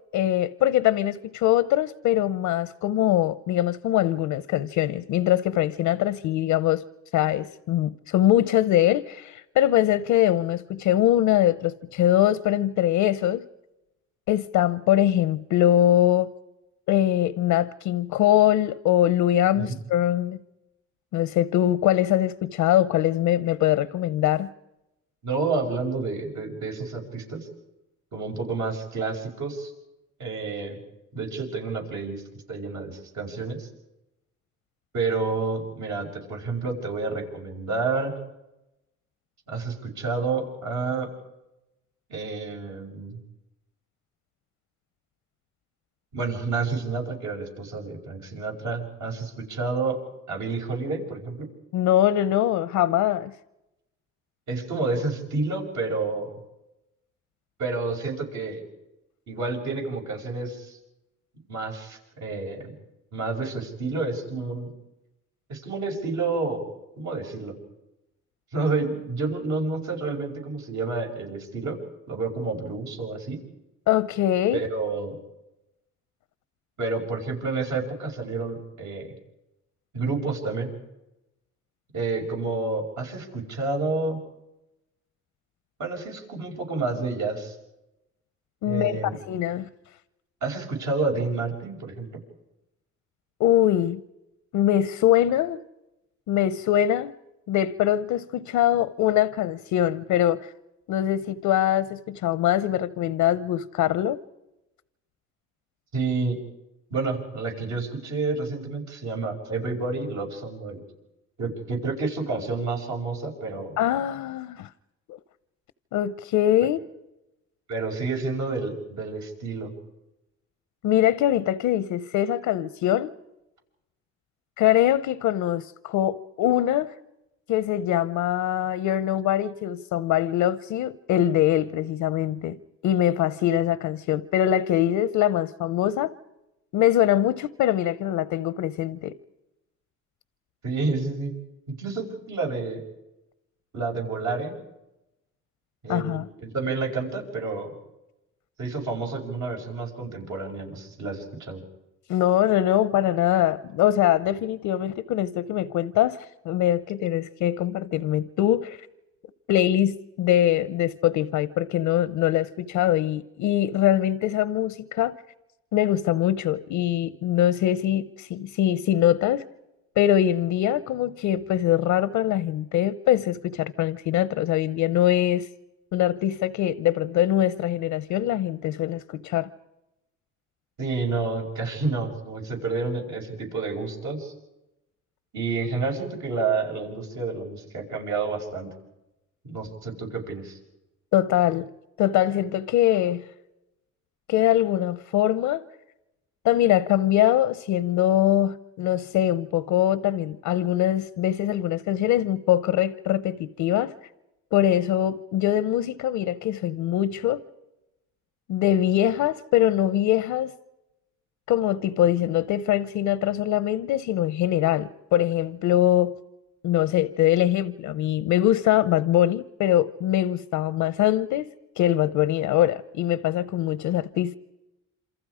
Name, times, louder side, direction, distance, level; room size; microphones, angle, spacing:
voice 1, 0.1-6.8 7.1-13.4 14.3-16.3 16.9-20.4 21.1-24.5 51.7-53.3 73.9-74.6 88.6-89.7 93.4-94.0 94.5-95.6 96.3-97.1 97.5-100.5 100.9-104.2 113.8-114.7 115.1-115.2 115.9-116.8 120.8-123.1 124.6-126.9 127.5-136.1 136.7-139.1 145.9-146.3 152.1-158.8 159.5-165.1 165.7-169.4 170.0-175.5 175.9-179.5 191.1-191.7 192.0-193.2 194.3-195.6 196.4-203.9 204.5-207.4 208.5-210.5 211.5-216.1 216.6-221.5 221.8-224.4, left 12 dB, 90° left, 0.8 m, -22 dB
voice 2, 25.2-27.4 28.1-29.7 30.2-30.8 31.1-32.2 32.5-33.7 34.9-38.2 39.5-41.1 42.1-43.2 46.1-50.0 50.3-51.5 54.5-56.3 57.6-58.6 59.3-60.8 61.5-62.7 63.1-64.7 65.5-66.6 67.0-67.6 68.5-71.8 72.1-73.4 74.5-75.2 76.8-79.1 79.9-80.7 81.9-84.2 85.8-87.6 88.6-89.2 90.4-92.1 105.9-106.4 106.9-110.8 111.4-113.8 117.7-119.7 140.6-141.4 141.7-142.8 143.7-144.6 145.8-147.8 148.6-151.6 180.8-184.3 185.3-188.7 189.4-190.6, right 3 dB, 70° right, 7.0 m, -29 dB
28.0 x 27.0 x 5.0 m
cardioid pair, 90°, 30 cm